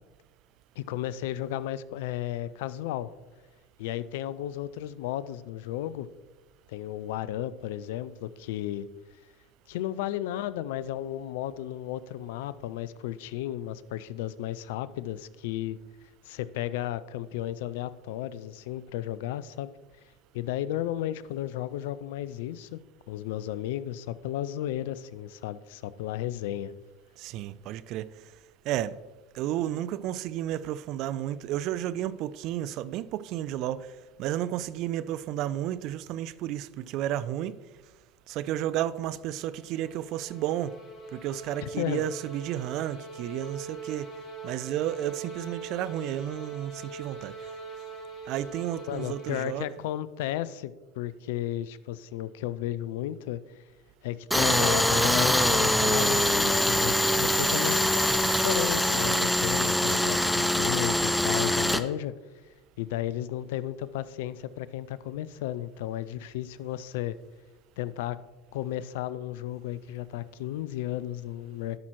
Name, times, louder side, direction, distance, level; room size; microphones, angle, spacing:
voice 1, 0.8-3.1 3.8-6.1 6.7-8.9 9.7-15.8 16.2-19.7 20.3-22.8 23.1-26.7 41.6-42.0 48.9-53.6 54.0-57.9 58.2-62.1 62.8-67.2 67.8-68.2 68.5-71.8, left 12 dB, 70° left, 0.4 m, -34 dB
voice 2, 27.2-28.1 28.7-28.9 29.3-33.8 34.2-37.5 38.3-40.7 41.1-44.1 44.4-47.3 48.3-49.7, right 12 dB, 55° right, 0.4 m, -32 dB
sound 1, 39.4-49.9, right 4 dB, 35° left, 1.7 m, -42 dB
Tools, 54.3-61.8, left 1 dB, 5° left, 0.5 m, -24 dB
12.5 x 5.7 x 3.0 m
hypercardioid pair, 75°, 0 cm